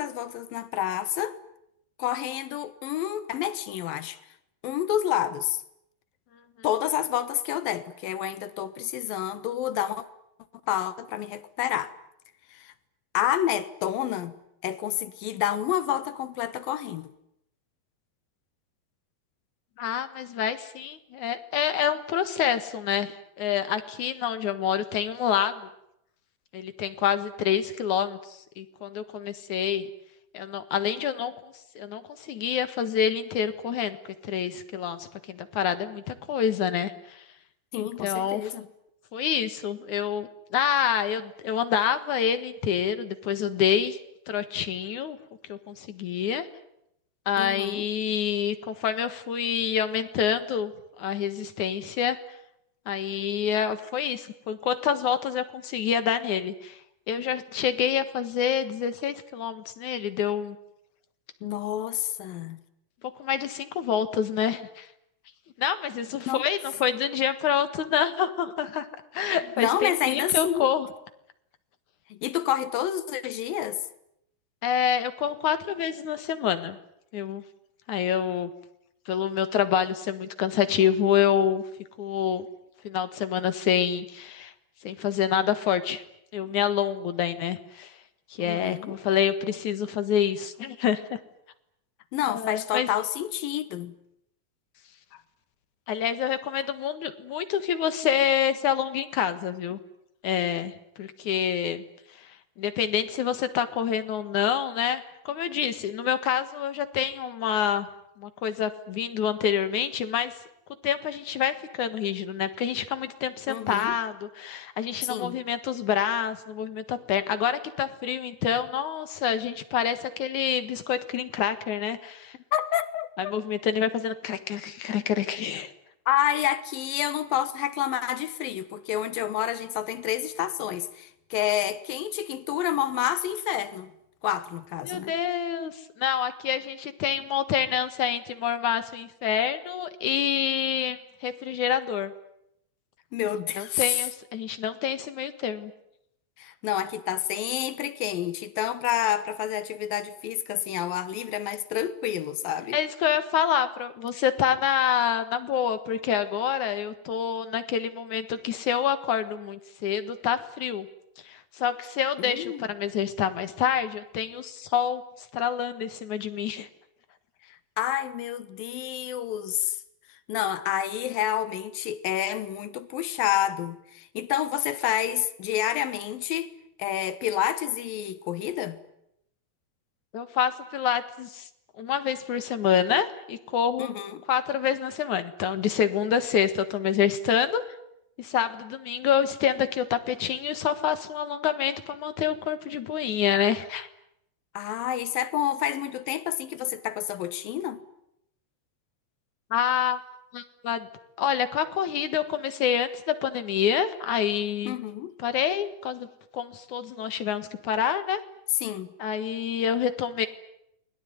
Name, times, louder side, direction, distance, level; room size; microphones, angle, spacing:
voice 1, 0.0-1.4 2.0-4.2 4.6-5.6 6.6-10.0 10.7-11.9 12.5-12.7 13.1-14.3 14.6-17.1 37.7-38.7 47.4-47.8 61.4-62.6 66.3-66.4 69.6-70.7 72.1-73.8 88.4-89.0 92.1-93.9 113.5-113.9 115.1-115.4 122.5-123.3 126.1-133.9 134.2-135.1 143.1-144.1 146.4-152.8 162.2-162.6 167.5-169.8 170.3-176.5 176.8-178.8 183.8-184.2 194.5-197.8 204.7-205.1 208.6-208.9, left 12 dB, 75° left, 3.0 m, -29 dB
voice 2, 19.8-25.7 26.5-29.9 30.3-34.0 34.2-37.2 37.7-38.5 39.1-44.0 44.3-45.2 45.5-46.4 47.3-52.2 52.9-56.8 57.1-60.6 63.2-64.9 65.6-68.9 69.1-70.9 74.6-76.8 77.1-77.4 77.9-78.5 79.1-81.6 82.0-82.5 82.8-84.5 84.8-86.0 86.3-87.9 88.3-91.2 92.3-92.9 95.9-99.8 100.2-101.8 102.2-102.3 102.6-107.9 108.2-110.3 110.8-122.3 123.2-125.7 134.8-142.1 143.6-145.7 152.7-160.9 161.2-166.7 180.1-181.5 181.8-183.9 184.3-187.6 188.2-193.9 199.5-200.0 200.3-200.9 201.2-204.8 205.2-206.1 206.3-208.2 209.0-210.3, left 9 dB, 60° left, 2.8 m, -27 dB
28.5 x 21.5 x 9.4 m
omnidirectional pair, 4.1 m